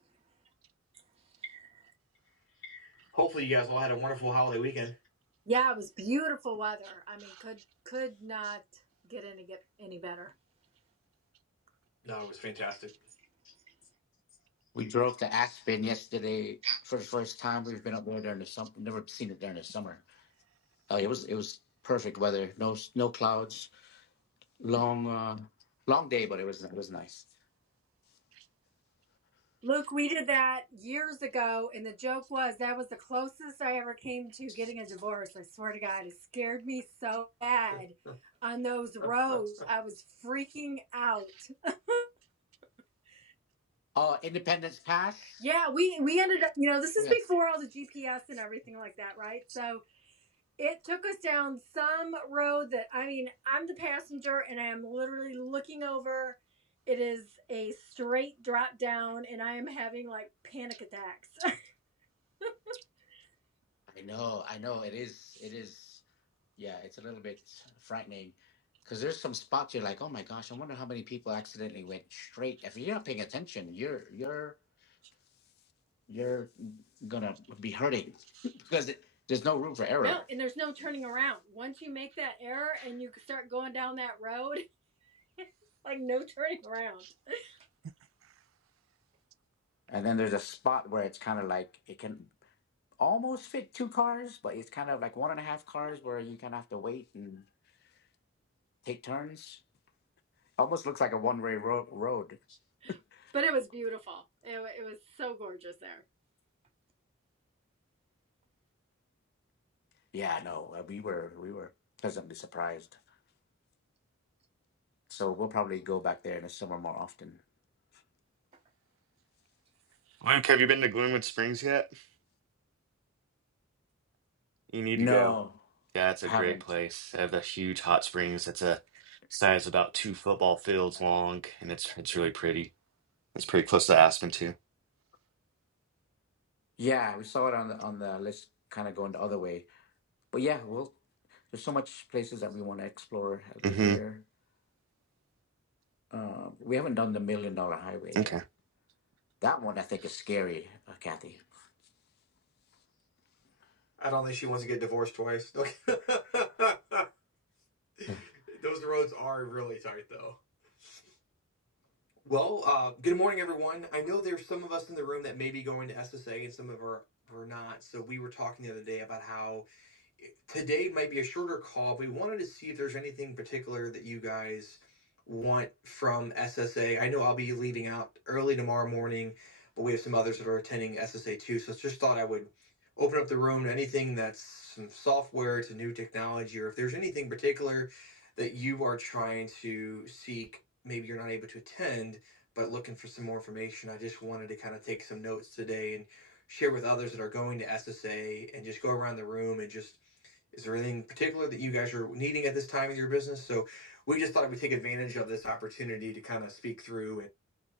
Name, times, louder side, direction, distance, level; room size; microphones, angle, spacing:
voice 1, 2.6-4.9 12.0-12.9 34.5-34.6 39.0-39.4 154.0-157.1 158.0-160.4 160.8-161.0 162.3-167.0 167.3-169.6 170.2-174.8 175.3-182.5 183.0-190.5 190.8-192.2 192.6-199.9 200.6-207.3, equal, 70° left, 1.0 m, -33 dB
voice 2, 5.5-8.6 9.0-10.3 16.6-16.8 29.6-37.9 38.4-39.9 40.2-41.3 41.6-42.1 45.4-49.8 50.6-56.3 56.9-60.3 60.5-61.6 62.4-62.8 63.1-63.2 80.0-84.6 85.4-85.5 85.8-87.6 102.8-102.9 103.3-106.0, right 3 dB, 30° right, 0.6 m, -33 dB
voice 3, 14.7-16.6 16.9-20.0 20.9-21.6 21.8-24.0 24.6-25.5 25.9-27.2 44.0-45.4 47.0-47.1 64.0-66.0 66.6-68.3 68.9-74.5 76.1-78.2 78.4-79.0 79.3-80.2 82.8-82.9 89.9-92.3 93.0-97.4 98.9-99.6 100.6-102.4 102.9-103.0 110.1-111.7 112.0-112.9 115.1-117.4 125.0-125.5 126.2-126.6 131.9-132.0 136.8-138.4 138.7-139.6 140.3-140.9 141.5-144.2 146.1-148.3 149.4-151.6 158.1-158.2, left 6 dB, 50° left, 0.3 m, -34 dB
voice 4, 120.2-122.0 124.7-125.3 125.9-128.8 129.3-132.7 133.4-134.5 143.6-144.0 148.2-148.4, right 8 dB, 85° right, 0.4 m, -28 dB
2.5 x 2.4 x 2.8 m
head